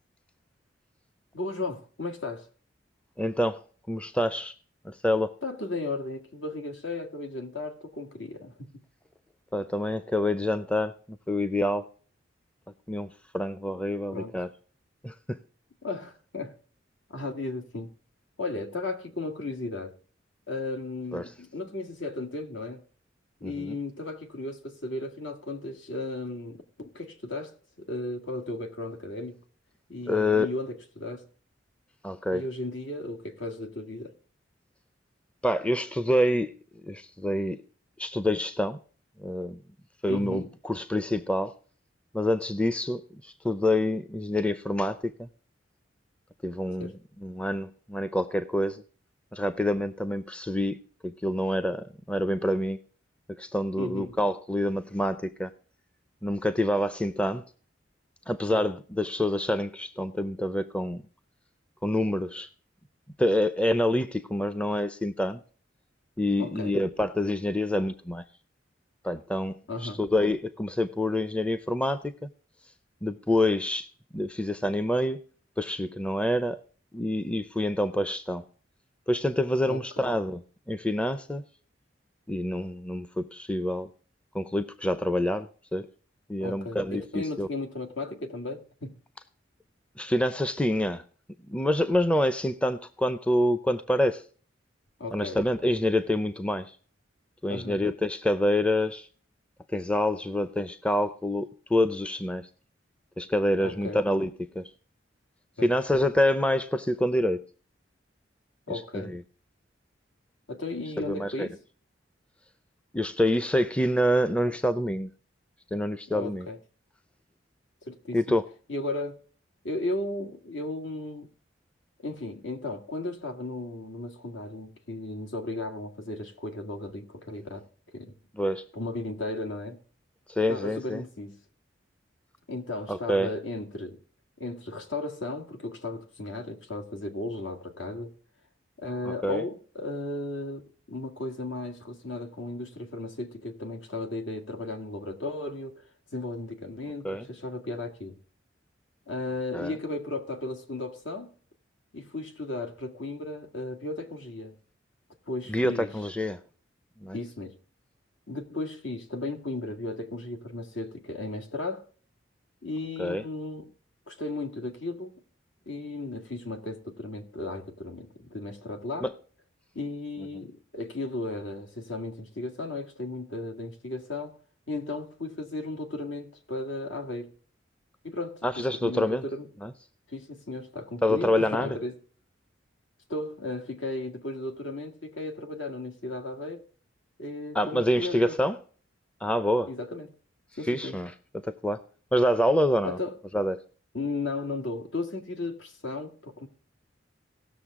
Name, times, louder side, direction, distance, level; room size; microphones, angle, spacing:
voice 1, 1.3-2.5 5.4-8.7 14.1-14.3 15.8-16.5 17.1-17.9 18.4-19.9 20.5-22.8 23.4-26.6 26.9-29.4 29.9-31.2 32.3-34.1 40.1-40.5 46.8-46.9 53.8-54.1 58.5-58.6 66.4-66.7 69.7-70.0 79.7-79.8 86.4-88.9 95.0-95.4 97.5-97.8 103.6-104.0 105.6-105.7 108.7-109.1 110.5-111.6 116.1-116.6 117.9-118.4 118.7-119.2 119.6-121.3 122.0-127.6 127.9-128.1 128.7-129.8 130.5-131.4 132.5-134.0 134.4-138.1 138.8-145.8 146.1-148.2 149.1-151.3 151.9-154.5 155.3-155.9 157.1-157.6 158.3-161.9 162.6-163.7 164.1-165.2 165.7-169.1 169.7-174.4 174.7-177.3 178.0-179.5 180.1-182.0 183.1-186.6 187.2-188.4 189.7-190.1 190.6-191.0 192.8-193.2 193.9-196.5, left 2 dB, 80° left, 2.0 m, -35 dB
voice 2, 3.2-3.6 3.9-4.5 4.8-5.4 9.5-11.9 12.9-14.5 15.0-15.4 21.1-21.3 23.4-23.7 30.1-30.5 32.0-32.4 35.4-36.5 36.8-37.6 38.0-38.8 39.2-39.6 40.0-41.5 42.1-45.3 46.4-46.9 47.2-48.8 49.3-52.8 53.4-55.5 56.2-57.4 58.3-61.0 61.8-62.5 63.2-65.4 66.2-68.2 69.0-72.3 73.0-73.9 74.1-75.2 75.6-76.6 76.9-78.4 79.1-80.4 80.7-81.4 82.3-83.9 84.3-85.9 86.3-87.5 90.0-91.0 91.5-94.2 95.1-96.7 97.4-99.1 99.7-102.5 103.2-104.7 105.6-107.4 108.7-109.2 111.1-111.5 112.9-115.1 115.7-116.5 118.1-118.4 128.3-128.6 130.3-131.0 132.9-133.3 139.1-139.4 147.0-147.3 149.5-149.7 155.5-156.4 157.0-157.2 163.0-163.2 169.0-169.1 170.3-170.5 178.4-179.2 179.6-179.7 181.0-181.8 187.5-188.6 189.2-189.7 190.6-191.8 192.1-193.0 193.3-193.6, left 1 dB, 5° left, 0.5 m, -27 dB
18.0 x 6.7 x 3.6 m
head